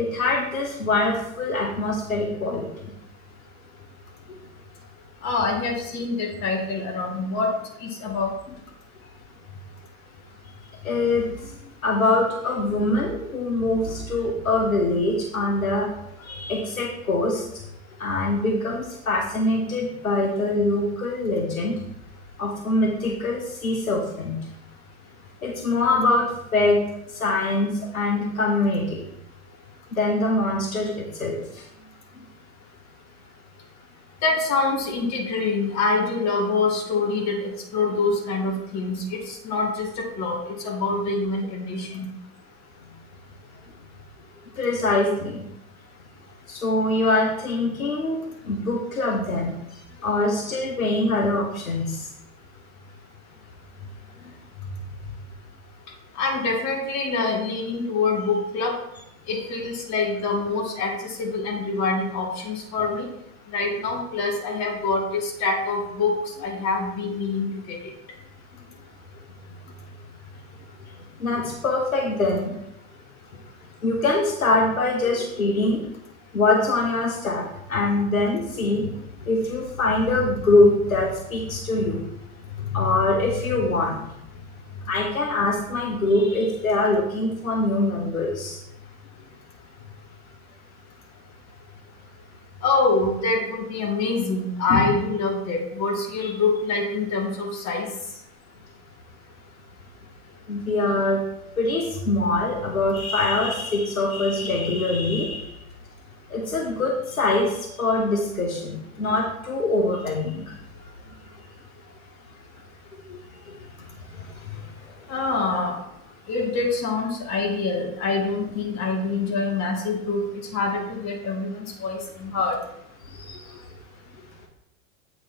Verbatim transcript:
It had this wonderful atmospheric quality. Oh, I have seen that title around. What is about? It's about a woman who moves to a village on the Essex coast and becomes fascinated by the local legend of a mythical sea serpent. It's more about faith, science, and community than the monster itself. That sounds intriguing. I do love a story that explore those kind of themes. It's not just a plot; it's about the human condition. Precisely. So you are thinking book club then, or still weighing other options? I'm definitely le- leaning toward book club. It feels like the most accessible and rewarding options for me right now. Plus, I have got this stack of books I have been meaning to get it. That's perfect then. You can start by just reading what's on your stack and then see if you find a group that speaks to you. Or if you want, I can ask my group if they are looking for new members. Oh, that would be amazing. I do love that. What's your group like in terms of size? We are pretty small, about five or six of us regularly. It's a good size for discussion, not too overwhelming. Ah, if that sounds ideal, I don't think I do enjoy a massive group. It's harder to get everyone's voice heard.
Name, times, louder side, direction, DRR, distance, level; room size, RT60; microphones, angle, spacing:
voice 1, 0.0-2.7 10.8-11.5 11.8-15.9 16.2-17.4 18.0-21.8 22.4-24.4 25.4-26.8 27.2-29.0 29.9-31.4 44.6-45.5 46.5-48.2 48.4-49.5 50.0-52.0 54.2-54.3 71.2-72.5 73.8-75.8 76.3-78.9 79.3-82.0 82.7-84.0 84.9-88.6 94.7-94.8 96.2-96.3 100.5-101.2 101.6-105.5 106.3-110.4 113.1-113.2 123.2-123.6, left 2 dB, 90° left, 1 dB, 1.1 m, -23 dB
voice 2, 5.2-7.5 7.8-8.3 34.2-42.1 56.2-58.7 59.3-63.1 63.5-66.1 66.4-67.8 92.6-97.9 115.1-115.8 116.3-120.3 120.5-122.5, left 3 dB, 40° left, 0 dB, 2.3 m, -25 dB
8.1 x 4.6 x 4.2 m, 0.80 s
hypercardioid pair, 85°, 41 cm